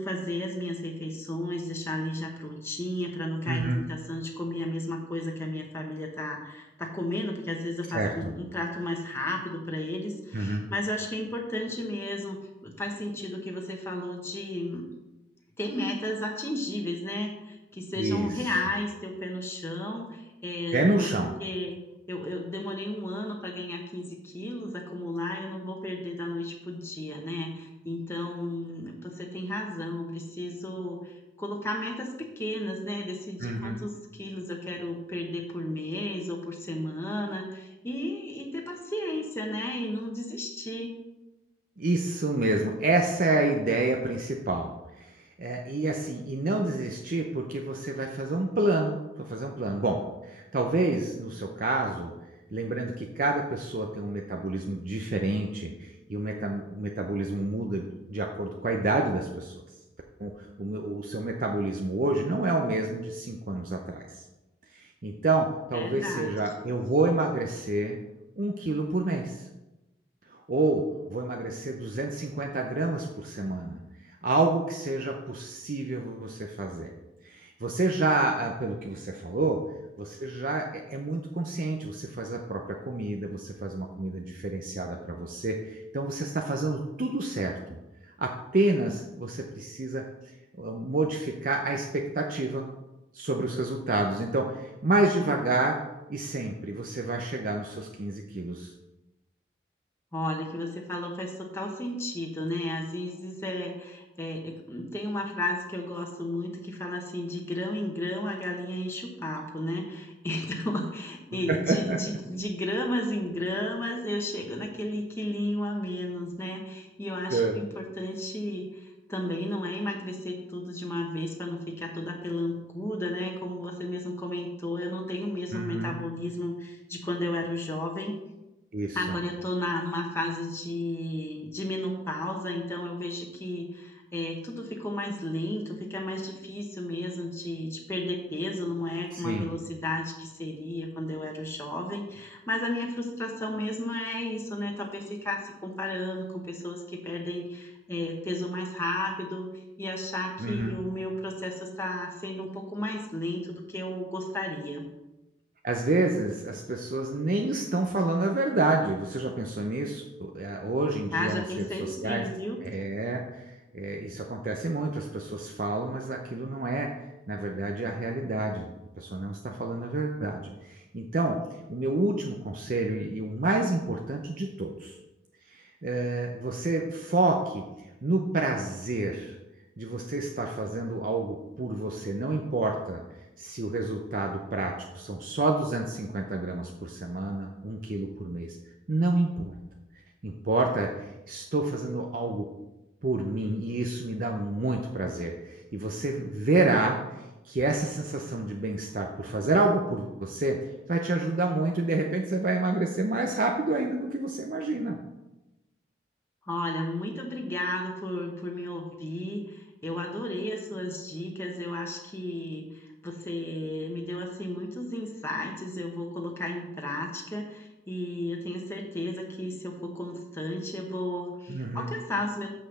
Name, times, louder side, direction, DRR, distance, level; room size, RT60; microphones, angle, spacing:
voice 1, 0.0-14.9 15.6-21.8 22.1-40.9 65.7-66.3 100.1-128.2 128.9-154.9 161.1-162.6 206.5-222.5, left 1 dB, 15° left, 0 dB, 1.0 m, -33 dB
voice 2, 3.5-3.8 7.9-8.3 10.3-10.7 18.0-18.3 20.7-21.3 33.4-33.8 41.8-52.1 52.5-59.6 60.2-64.2 64.7-68.0 68.4-69.5 70.3-73.8 74.1-76.9 77.2-79.6 80.0-82.6 82.9-87.5 88.0-90.0 90.6-92.7 93.1-95.8 96.1-98.7 111.3-112.0 117.3-117.6 125.5-126.0 128.7-129.1 139.1-139.5 150.4-150.8 155.6-161.4 162.0-162.2 162.6-166.9 167.3-168.7 169.0-171.4 171.7-174.9 175.5-177.6 178.0-179.4 179.8-183.0 183.4-188.6 188.9-189.5 190.2-192.4 193.0-200.6 200.9-205.0 221.5-221.9, right 2 dB, 50° right, 2 dB, 0.6 m, -29 dB
6.4 x 5.7 x 6.7 m, 0.99 s
head